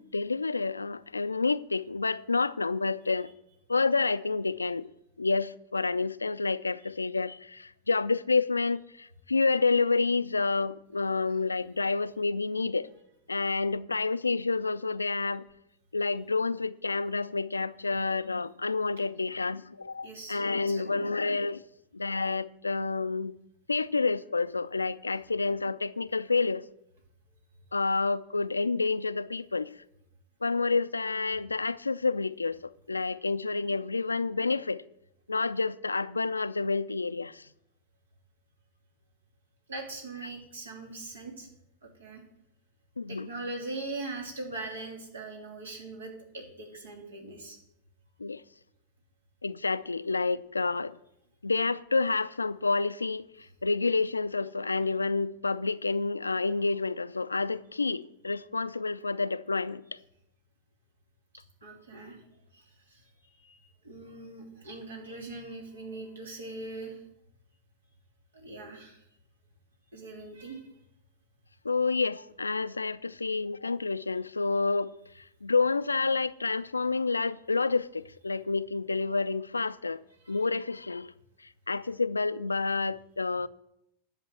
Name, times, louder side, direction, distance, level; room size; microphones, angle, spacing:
voice 1, 0.0-3.3 3.7-4.9 5.2-12.9 13.3-15.5 15.9-21.6 21.9-23.3 23.7-26.7 27.7-29.7 30.4-34.8 35.3-37.5 43.0-43.3 48.2-48.4 49.4-51.0 51.4-59.8 71.6-80.0 80.3-81.1 81.7-83.5, left 4 dB, 80° left, 0.4 m, -29 dB
voice 2, 20.0-21.1 39.7-41.5 41.8-42.2 43.1-47.6 61.6-62.3 62.5-67.0 68.3-69.0 69.9-70.7 80.2-80.5, right 2 dB, 70° right, 3.2 m, -41 dB
10.5 x 7.5 x 7.5 m
figure-of-eight pair, 90°, 0 cm